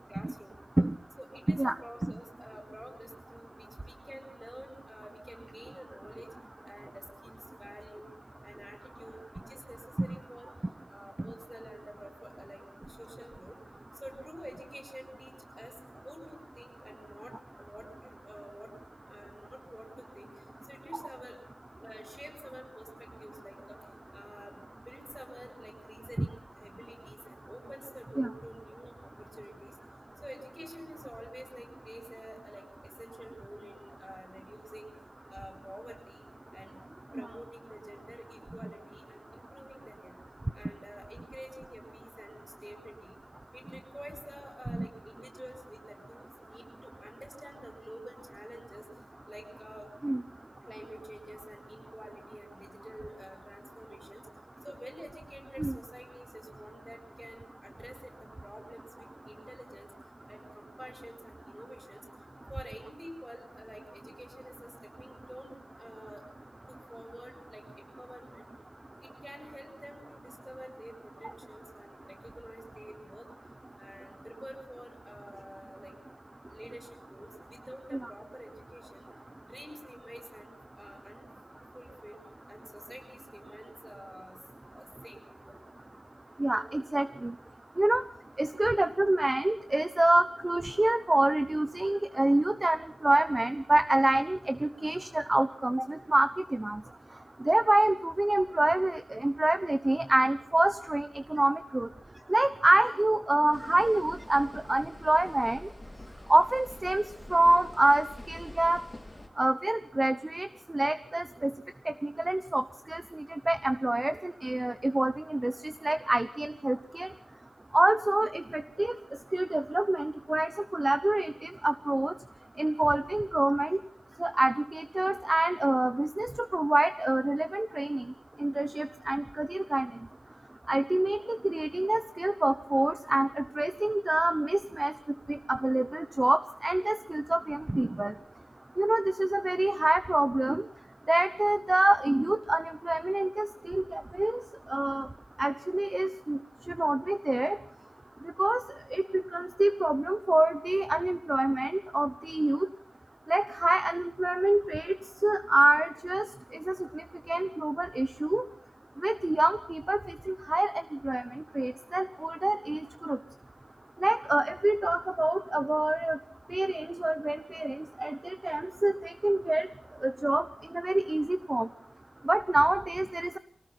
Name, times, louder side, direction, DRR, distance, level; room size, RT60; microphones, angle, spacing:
voice 1, 0.1-0.6 1.2-6.3 6.6-8.1 8.4-10.5 10.9-13.6 14.0-18.7 19.1-21.4 21.8-23.8 24.1-29.7 30.2-34.9 35.3-36.2 36.5-36.8 37.1-40.2 40.5-43.2 43.5-48.9 49.3-49.9 50.7-54.3 54.6-59.9 60.3-62.0 62.5-66.2 66.7-68.5 69.0-73.2 73.8-75.9 76.5-79.0 79.4-81.3 81.7-82.2 82.5-84.4 84.7-85.6 86.5-86.8 91.9-92.0 95.7-95.9 102.1-102.2 163.1-163.2 166.6-166.7, equal, 5° right, 4 dB, 7.8 m, -49 dB
voice 2, 86.4-87.3 87.8-88.0 88.4-92.8 93.0-95.8 96.1-96.8 97.5-101.9 102.3-105.6 106.3-107.0 107.3-108.8 109.4-110.5 110.7-111.5 112.0-112.6 112.9-117.1 117.7-118.9 119.3-122.1 122.6-123.8 124.2-128.0 128.4-129.9 130.7-134.9 135.3-138.1 138.8-140.6 141.1-144.4 144.7-145.1 145.4-146.4 146.7-147.6 148.4-148.6 148.9-152.7 153.3-154.9 155.2-156.2 156.7-156.8 157.3-158.4 159.0-160.0 160.3-160.7 161.0-163.2 164.0-166.2 166.5-169.7 170.0-170.4 170.8-171.7 172.3-173.4, right 1 dB, 25° right, 12 dB, 0.9 m, -26 dB
sound 1, 103.5-109.3, left 1 dB, 15° left, 4.4 m, -47 dB
24.5 x 18.5 x 5.9 m, 0.65 s
wide cardioid pair, 115°, 0 cm